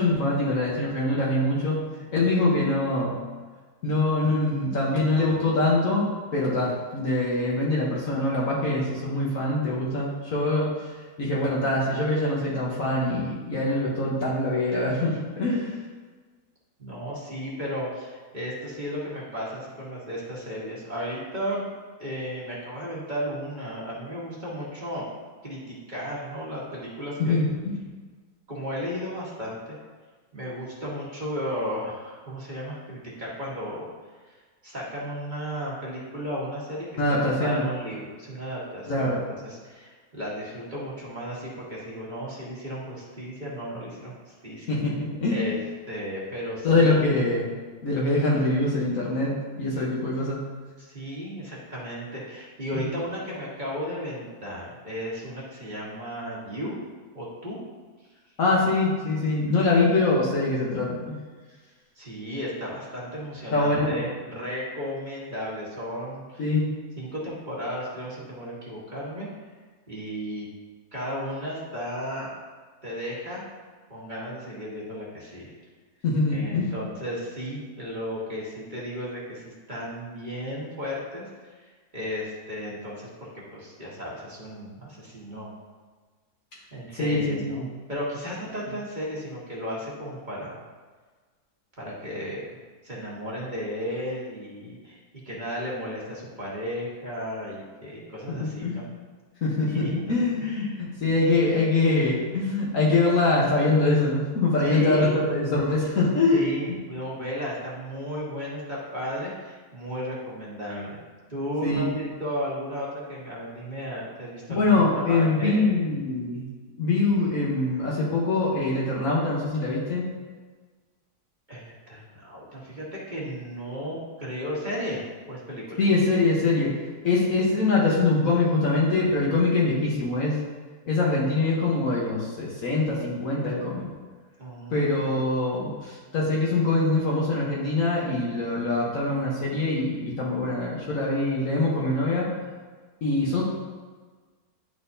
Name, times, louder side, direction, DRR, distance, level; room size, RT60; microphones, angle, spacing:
voice 1, 0.0-1.8 2.1-3.2 3.8-10.7 11.2-15.7 27.2-27.7 37.0-37.6 38.9-39.2 44.7-45.4 46.6-47.5 47.8-50.4 58.4-61.2 63.5-64.0 66.4-66.7 76.0-76.7 86.9-87.6 98.4-98.8 99.4-100.7 101.0-106.5 111.6-111.9 114.5-116.4 116.8-120.0 125.8-126.7 127.0-130.4 130.9-133.9 134.7-142.3 143.0-143.4, left 2 dB, 60° left, -5 dB, 1.5 m, -24 dB
voice 2, 16.8-21.7 22.0-25.1 25.4-27.4 28.5-29.6 30.3-33.9 34.6-44.8 45.3-45.6 45.9-47.2 50.8-56.7 57.1-57.6 62.0-66.5 67.0-69.3 69.9-70.5 70.9-72.3 72.8-73.5 73.9-75.5 76.3-81.3 81.6-83.1 83.5-85.5 86.7-90.6 91.8-92.4 92.8-95.0 95.2-98.8 99.6-100.0 100.4-100.7 104.6-105.2 106.3-111.0 111.3-115.8 121.5-125.0 125.3-125.8 134.4-135.1, equal, 30° right, -6 dB, 1.5 m, -34 dB
11.0 x 3.9 x 2.7 m, 1.4 s
omnidirectional pair, 1.7 m